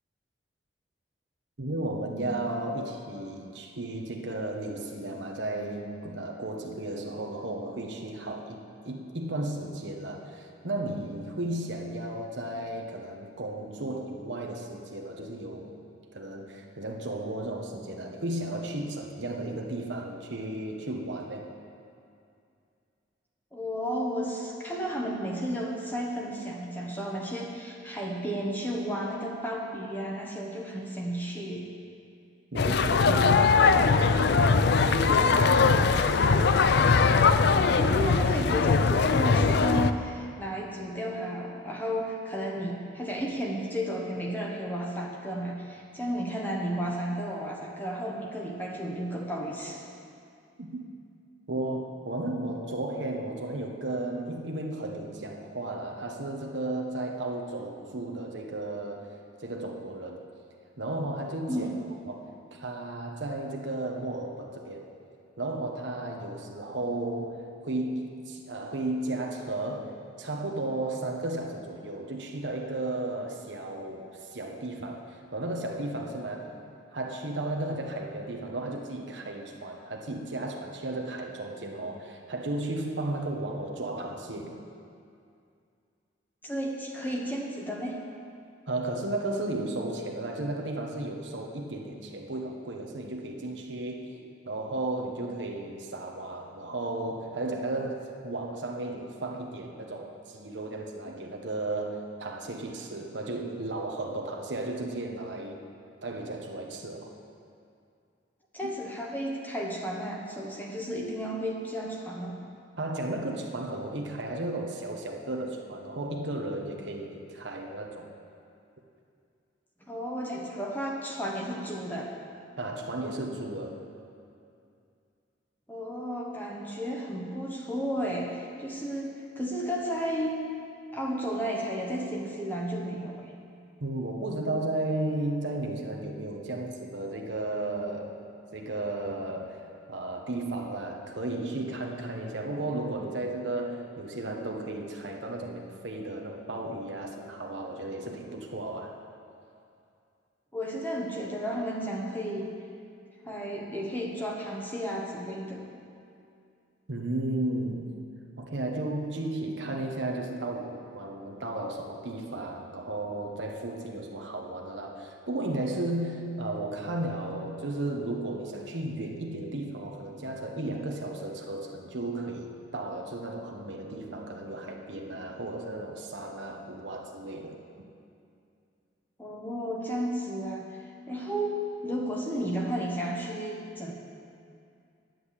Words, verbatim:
因为我们要一起去这个纽西兰嘛，在呃过几个月的时候，然后我们会去好一一一段时间了。那你会想要在可能工作以外的时间呢，就是有可能很像周末这种时间呢，你会想要去怎样的一个地方去去玩呢？我我是看到他们每次都在分享，讲说他们去海边去挖那个鲍鱼啊那些，我就很想去。你会喜欢去海边吗？我觉得不错诶，就是拿来煮掉它，然后可能你他讲一天最多给每个人可以挖三个嘛，这样你看呢、你挖三个，我挖三个，然后我们一个礼拜就有六个鲍鱼吃。我我们我昨天我昨天有跟一一位朋友讲话了，他是这个在澳洲住的这个这个中国人，然后哦他就讲嗯，哦，他在这个墨尔本这边，然后哦他有时候会呃会驾车，差不多三个小时左右就去到一个小小地方，然后那个小地方是吗？他去到那个很像海边的地方，然后他就自己开船，他自己驾船去到这个海中间哦，他就去放那个网哦抓螃蟹。这可以这样子的咩？呃，可是那个是有收钱的啦，就是那个地方是有收一点点钱，不会很贵，可是你就可以进去，然后你就可以撒网，然后还有讲那个网上面有放一点那种鸡肉这样子来给那个螃蟹去吃，那就捞很多螃蟹，就直接拿来带回家煮来吃了。这样子他会开船啊，首先就是一定要会驾船哦。他讲那个船很容易开啊，就那种小小个的船，然后一个人也可以开的那种。哦，这样子的话，船也是租的。啊，船也是租的。哦，感觉很不错诶，就是，可是这个在澳洲那里才有，在新西兰就没有诶。嗯，我不知道在在纽西兰有没有这样子的这个这个呃地方啦，可以去看看一下。不过如果你在这个纽西兰都可以采到那种免费的那种鲍鱼啊、生蚝啊，我觉得也是挺不错啊。我也是这样觉得，然后他们讲可以，还也可以抓螃蟹啊之类的。嗯，OK 啊，就具体看一下，就是到我我们到了什么地方，然后在附近有什么好玩的啦。不过应该是，呃，我看了，就是如果你想去远一点的地方哦，可能驾车一两个小时的车程就可以到了，就是那种很美的地方，可能有海边啊，或者是那种山啊、湖啊之类的。哦，这样子啊。然后，如果是你的话，你想要去怎？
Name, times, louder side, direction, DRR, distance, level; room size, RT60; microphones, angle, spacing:
voice 1, 1.6-8.6 8.8-15.7 16.1-21.5 32.5-36.6 50.6-50.8 51.5-59.1 59.4-60.2 60.8-61.7 62.1-64.9 65.4-76.5 76.9-84.6 88.7-94.2 94.5-105.6 106.0-107.1 108.6-108.7 112.8-118.1 122.6-123.8 133.8-138.2 138.5-139.6 139.9-149.0 156.9-157.9 158.4-177.6, right 2 dB, 70° right, 1 dB, 1.1 m, -34 dB
voice 2, 23.5-31.7 37.7-49.9 61.5-61.8 86.4-88.0 108.5-112.4 119.9-122.2 125.7-130.3 130.9-133.3 150.5-152.5 153.2-155.6 179.2-183.9, equal, 10° left, -1 dB, 1.2 m, -33 dB
sound 1, 32.6-39.9, left 4 dB, 60° left, 0.4 m, -21 dB
10.5 x 7.9 x 8.2 m, 2.4 s
head